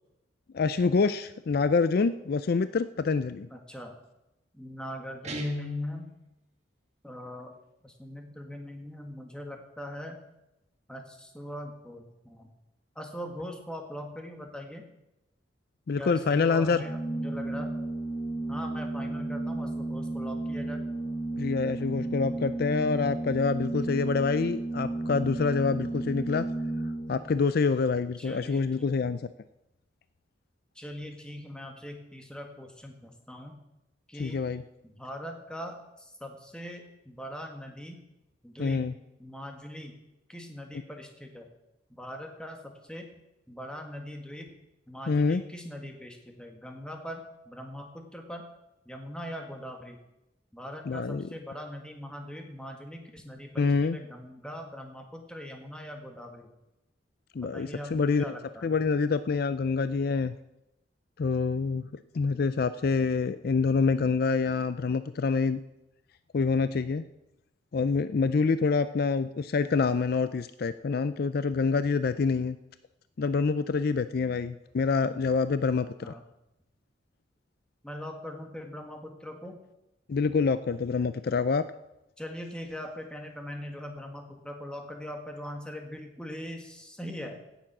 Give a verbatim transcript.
अश्वघोष, नागार्जुन, वसुमित्र, पतंजलि। अच्छा, नागार्जुन भी नहीं है, वसुमित्र भी नहीं है, मुझे लगता है अश्वघोष। अश्वघोष को आप लॉक करिए, बताइए। बिल्कुल फाइनल आंसर मुझे लग रहा है। हाँ, मैं फाइनल करता हूँ, अश्वघोष को लॉक किया जाए। जी अश्वघोष को लॉक करते हैं और आपका जवाब बिल्कुल सही है बड़े भाई। आपका दूसरा जवाब बिल्कुल सही निकला, आपके दो सही हो गए भाई। बिल्कुल अश्वघोष बिल्कुल सही आंसर है। चलिए ठीक है, मैं आपसे एक तीसरा क्वेश्चन पूछता हूँ कि ठीक है भाई, भारत का सबसे बड़ा नदी द्वीप माजुली किस नदी पर स्थित है? भारत का सबसे बड़ा नदी द्वीप माजुली किस नदी पर स्थित है? गंगा पर, ब्रह्मपुत्र पर, यमुना या गोदावरी? भारत का सबसे बड़ा नदी महाद्वीप माजुली किस नदी पर स्थित है? गंगा, ब्रह्मपुत्र, यमुना या गोदावरी? भाई सबसे बड़ी सबसे बड़ी नदी तो अपने यहाँ गंगा जी है, तो मेरे हिसाब से इन दोनों में गंगा या ब्रह्मपुत्र में कोई होना चाहिए। और मजूली थोड़ा अपना उस साइड का नाम है, नॉर्थ ईस्ट टाइप का नाम, तो इधर गंगा जी बहती नहीं है, उधर ब्रह्मपुत्र जी बहती है भाई। मेरा जवाब है ब्रह्मपुत्र। मैं लॉक कर दूं फिर ब्रह्मपुत्र को? बिल्कुल लॉक कर दो ब्रह्मपुत्र को आप। चलिए ठीक है, आपके कहने पर मैंने जो है ब्रह्मपुत्र को लॉक कर दिया। आपका जो आंसर है बिल्कुल ही सही है।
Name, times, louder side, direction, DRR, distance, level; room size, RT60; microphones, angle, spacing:
voice 1, 0.5-3.5 15.9-16.8 21.4-26.5 27.1-29.2 34.2-34.6 38.6-38.9 45.1-45.4 50.9-51.2 53.6-54.0 57.4-58.2 58.6-60.3 61.2-61.8 62.1-65.6 66.3-67.0 67.7-72.6 73.2-76.1 80.1-81.6, left 4 dB, 55° left, 13 dB, 0.4 m, -26 dB
voice 2, 3.5-4.0 4.5-6.1 7.0-7.5 7.8-10.2 10.9-12.5 12.9-14.8 16.0-17.7 18.5-20.9 28.2-28.9 30.7-33.6 34.1-34.4 34.8-38.0 38.4-38.9 39.2-40.0 40.3-41.5 41.9-43.1 43.5-44.5 44.9-48.4 48.8-50.0 50.5-56.5 57.3-58.7 76.0-76.2 77.8-79.6 82.2-87.4, equal, 5° left, 3 dB, 1.7 m, -41 dB
Guitar, 5.2-6.0, left 1 dB, 35° right, 1.8 m, -33 dB
Organ, 16.7-27.4, right 2 dB, 75° left, 4.1 m, -33 dB
16.5 x 7.2 x 6.0 m, 0.90 s
head